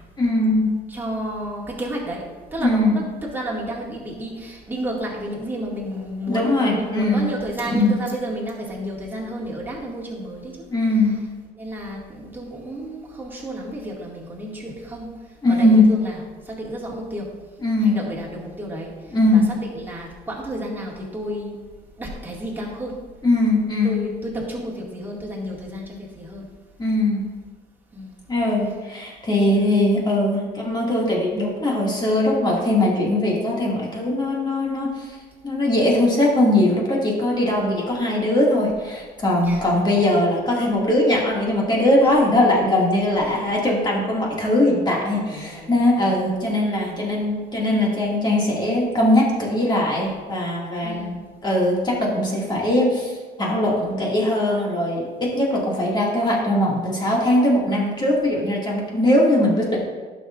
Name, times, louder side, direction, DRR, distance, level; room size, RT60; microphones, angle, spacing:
voice 1, 0.2-0.7 2.6-3.0 6.3-7.4 7.6-8.0 10.7-11.2 15.4-15.9 17.6-18.0 19.1-19.5 23.2-24.0 26.8-27.3 28.3-35.1 35.4-59.8, left 1 dB, 25° left, -3 dB, 2.2 m, -20 dB
voice 2, 1.0-2.2 2.5-10.4 11.6-15.1 15.5-16.1 16.5-17.3 17.8-18.9 19.3-21.6 22.0-22.9 23.8-26.4 27.9-28.1 29.4-29.6 39.5-39.7 43.3-43.4 45.4-45.7 50.8-51.2, right 1 dB, 10° right, -5 dB, 2.1 m, -31 dB
11.5 x 6.5 x 2.5 m, 1.4 s
cardioid pair, 110°, 17 cm